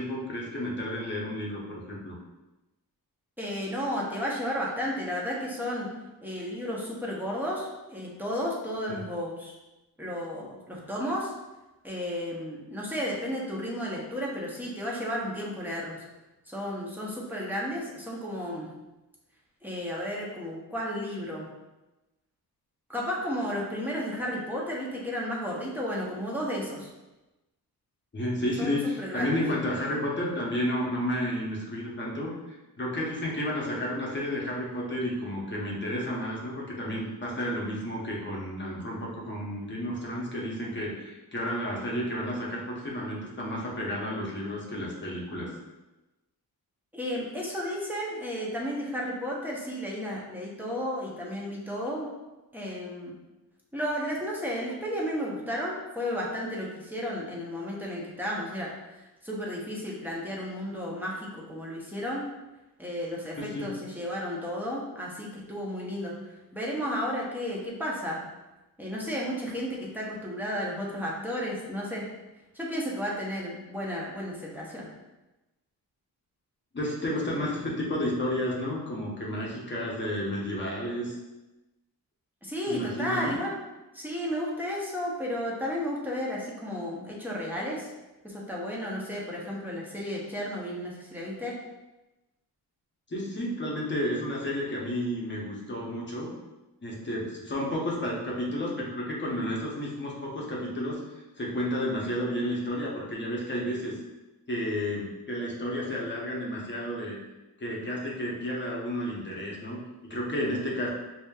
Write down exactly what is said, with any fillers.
tiempo crees que me tarde en leer un libro, por ejemplo? Eh, no, te va a llevar bastante. La verdad que son eh, libros súper gordos, eh, todos, todos Sí. los, los, los tomos. Eh, no sé, depende de tu ritmo de lectura, pero sí, te va a llevar un tiempo leerlos. Son, son súper grandes, son como, eh, a ver, como, ¿cuál libro? Capaz como los primeros de Harry Potter, viste, que eran más gorditos, bueno, como dos de esos. Sí, Son sí. súper También en grandes. cuanto a Harry Potter, también no, no me he inmiscuido tanto. Creo que dicen que iban a sacar una serie de Harry Potter y como que me interesa más, ¿no? Porque también pasa lo mismo que con, a lo mejor un poco con Game of Thrones, que dicen que, que ahora la serie que van a sacar próximamente está más apegada a los libros que las películas. Eh, eso dicen, eh, también de Harry Potter, sí, leí, la- leí todo y también vi todo. Eh, lo- las- no sé, las pelis a mí me gustaron, fue bastante lo que hicieron en el momento en el que estábamos, era súper difícil plantear un mundo mágico como lo hicieron. Eh, los Sí, efectos sí. se llevaron todo, así que estuvo muy lindo. Veremos ahora qué, qué pasa. Eh, no sé, hay mucha gente que está acostumbrada a los otros actores, no sé. Yo pienso que va a tener buena, buena aceptación. Entonces, ¿te gustan más este tipo de historias, ¿no? Como que mágicas, de medievales, me Sí, imagino, total, ¿no? igual. Sí, me gusta eso, pero también me gusta ver así como hechos reales. Eso está bueno, no sé, por ejemplo, la serie de Chernobyl, no sé si la viste. Sí, sí, sí, realmente es una serie que a mí me gustó mucho. Este, pues, son pocos pa- capítulos, pero creo que con esos mismos pocos capítulos se cuenta demasiado bien la historia, porque ya ves que hay veces que, que la historia se alargan demasiado de que, que hace que pierda uno el interés, ¿no? Y creo que en este caso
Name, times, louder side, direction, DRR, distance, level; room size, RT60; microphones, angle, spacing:
voice 1, 0.0-2.2 8.9-9.0 28.1-45.5 63.4-63.7 76.7-81.2 82.7-83.4 93.1-96.3 96.8-104.0 104.5-107.2 107.6-110.9, equal, 30° left, -4 dB, 0.8 m, -32 dB
voice 2, 3.4-5.9 6.2-9.5 10.0-11.3 11.8-16.0 16.5-18.7 19.6-21.5 22.9-26.9 28.6-29.3 46.9-52.1 52.5-53.2 53.7-62.3 62.8-66.1 66.5-68.2 68.8-72.1 72.5-74.9 82.4-83.5 83.9-87.9 88.2-91.6, equal, 5° right, -5 dB, 0.7 m, -33 dB
4.9 x 2.8 x 2.3 m, 1.0 s
wide cardioid pair, 145°, 38 cm